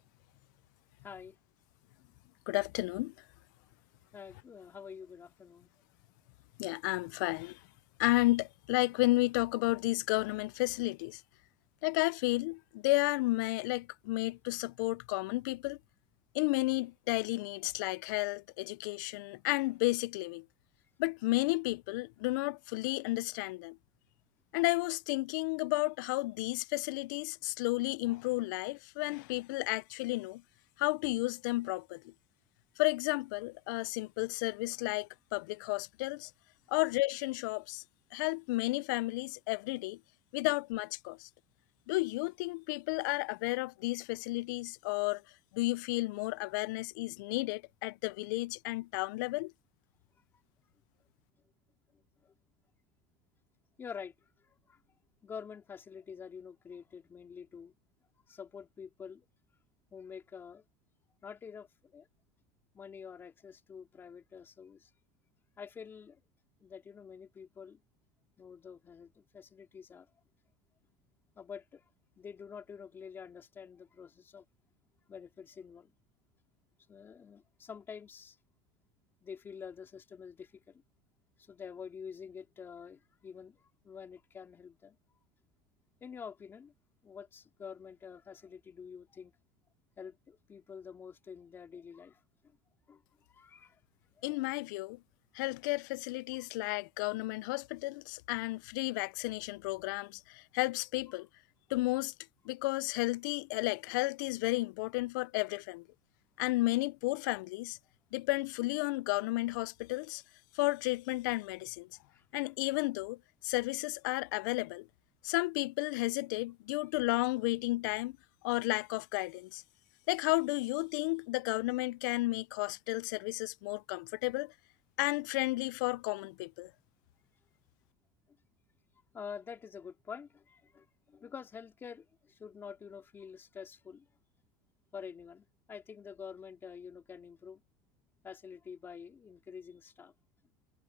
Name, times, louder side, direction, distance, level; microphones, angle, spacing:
voice 1, 1.0-1.3 4.1-5.7 52.2-52.3 53.8-54.1 54.4-54.8 55.2-57.7 58.3-59.3 59.9-60.6 61.2-62.1 62.7-64.9 65.6-66.2 66.6-67.8 68.4-70.1 71.4-71.8 72.2-74.5 75.1-75.9 76.9-78.4 79.2-80.8 81.4-83.6 83.8-85.0 86.0-86.7 87.0-89.3 90.0-92.2 92.9-93.0 93.3-93.8 94.2-94.5 112.1-112.2 129.1-134.1 134.9-137.6 138.2-140.1, left 6 dB, 20° left, 4.0 m, -48 dB
voice 2, 2.5-3.1 6.6-7.6 8.0-11.2 11.8-15.8 16.3-20.4 21.0-23.8 24.5-30.4 30.8-32.1 32.8-36.3 36.7-37.8 38.1-40.0 40.3-41.3 41.9-45.2 45.5-49.5 94.2-95.0 95.3-101.3 101.7-102.1 102.5-105.8 106.4-107.8 108.1-110.2 110.5-111.9 112.3-113.2 113.4-114.8 115.2-118.2 118.4-119.6 120.1-124.5 125.0-126.7, left 22 dB, 80° left, 0.4 m, -32 dB
cardioid pair, 155°, 10 cm